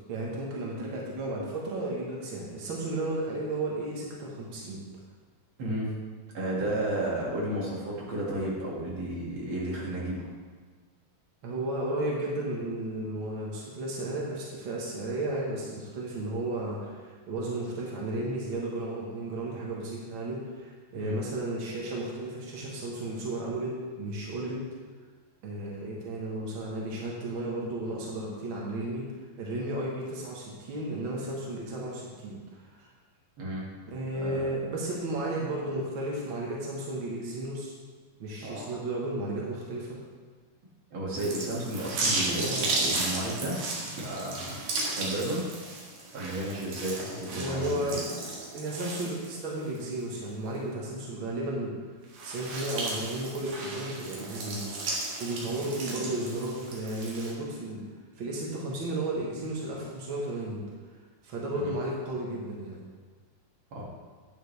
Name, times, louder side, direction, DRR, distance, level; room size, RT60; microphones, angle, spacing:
voice 1, 0.1-4.8 11.4-24.6 25.4-29.1 29.4-32.9 33.9-37.7 38.2-40.0 42.2-42.7 47.3-48.3 48.5-51.7 52.2-54.9 55.2-57.8 58.2-60.6 61.2-62.8, right 1 dB, 75° right, -3 dB, 1.1 m, -33 dB
voice 2, 5.6-5.9 6.3-10.3 20.9-21.2 33.4-33.7 34.1-34.5 38.4-38.7 40.9-44.6 44.9-45.5 46.1-47.9 61.6-61.7 63.7-63.8, right 1 dB, 40° right, -5 dB, 2.2 m, -33 dB
sound 1, 41.2-49.8 50.2-50.3 52.0-57.3, right 2 dB, 60° right, 2.9 m, -34 dB
9.8 x 9.1 x 3.3 m, 1.5 s
omnidirectional pair, 4.4 m